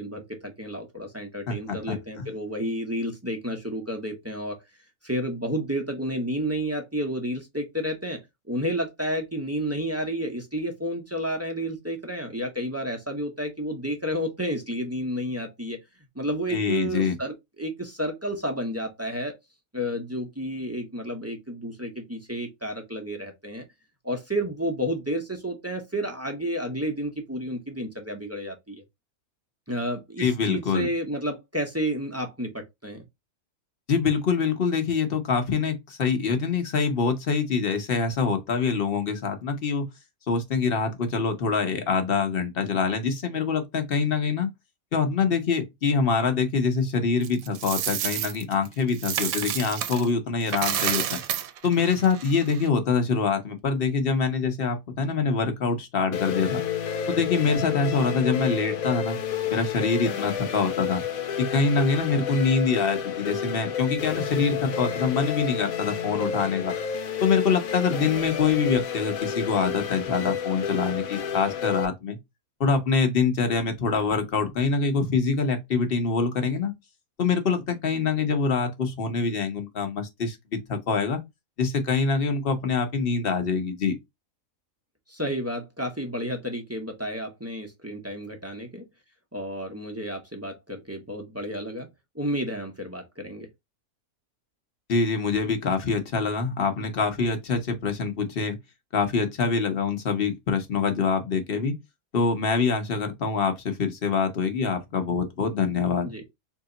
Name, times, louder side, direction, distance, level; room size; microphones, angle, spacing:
voice 1, 0.0-4.6 5.0-8.2 8.5-15.8 16.1-19.3 19.7-23.6 24.0-28.8 29.7-33.0 85.1-88.8 89.3-91.9 92.1-93.5 106.0-106.2, equal, 15° right, 0.7 m, -31 dB
voice 2, 1.5-2.3 16.5-17.1 30.2-30.9 33.9-39.9 40.3-44.5 44.9-51.2 51.6-56.6 57.1-61.0 61.4-66.7 67.2-72.2 72.6-76.7 77.2-81.2 81.6-84.0 94.9-98.6 98.9-101.7 102.1-106.1, left 5 dB, 45° left, 1.0 m, -25 dB
Coin (dropping), 47.2-50.1 50.4-52.7, right 10 dB, 80° right, 1.0 m, -30 dB
sound 1, 56.1-71.9, left 8 dB, 85° left, 1.1 m, -30 dB
3.3 x 2.9 x 3.8 m
omnidirectional pair, 1.5 m